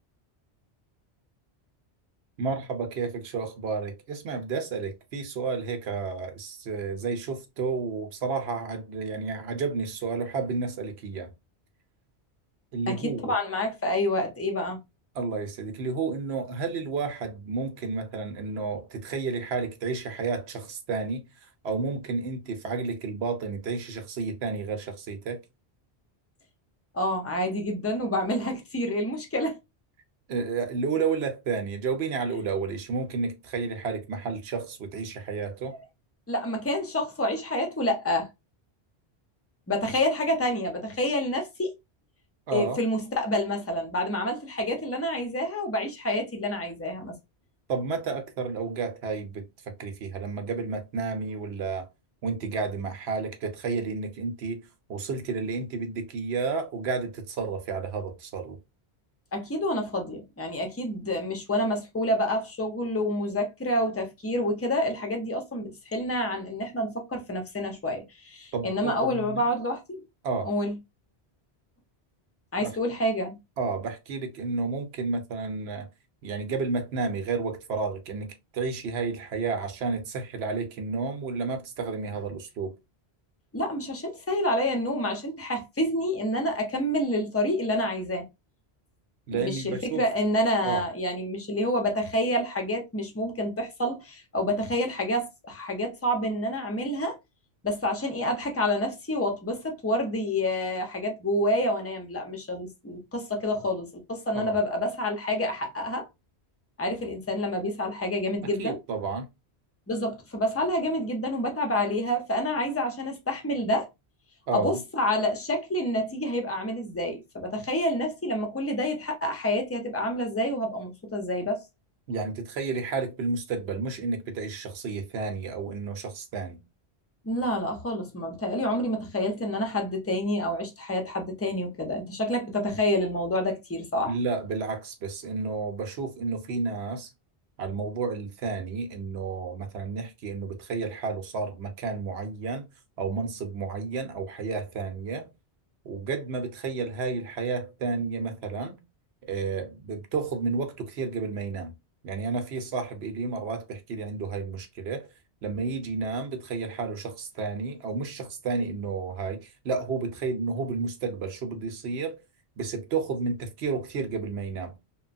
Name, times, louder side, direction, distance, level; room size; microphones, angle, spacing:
voice 1, 2.4-11.3 12.7-13.3 15.1-25.4 30.3-35.8 42.5-42.8 47.7-51.9 52.2-54.6 54.9-58.6 68.5-69.5 70.2-70.5 72.6-72.7 73.6-75.9 76.2-82.7 89.3-90.0 90.6-90.8 104.3-104.6 108.6-109.3 114.5-114.8 122.1-126.6 134.1-137.1 137.6-142.7 143.0-145.3 145.8-148.8 149.2-151.7 152.0-155.1 155.4-162.2 162.6-164.7, right 4 dB, 75° right, 0.9 m, -31 dB
voice 2, 12.9-14.8 26.9-29.6 35.7-35.8 36.3-38.3 39.7-41.7 42.5-47.1 59.3-70.0 70.4-70.7 72.5-73.4 83.5-88.2 89.3-97.2 97.6-106.1 106.8-108.8 109.9-113.9 114.5-121.6 127.2-134.2, left 1 dB, 20° left, 0.5 m, -28 dB
2.9 x 2.2 x 2.4 m
omnidirectional pair, 1.1 m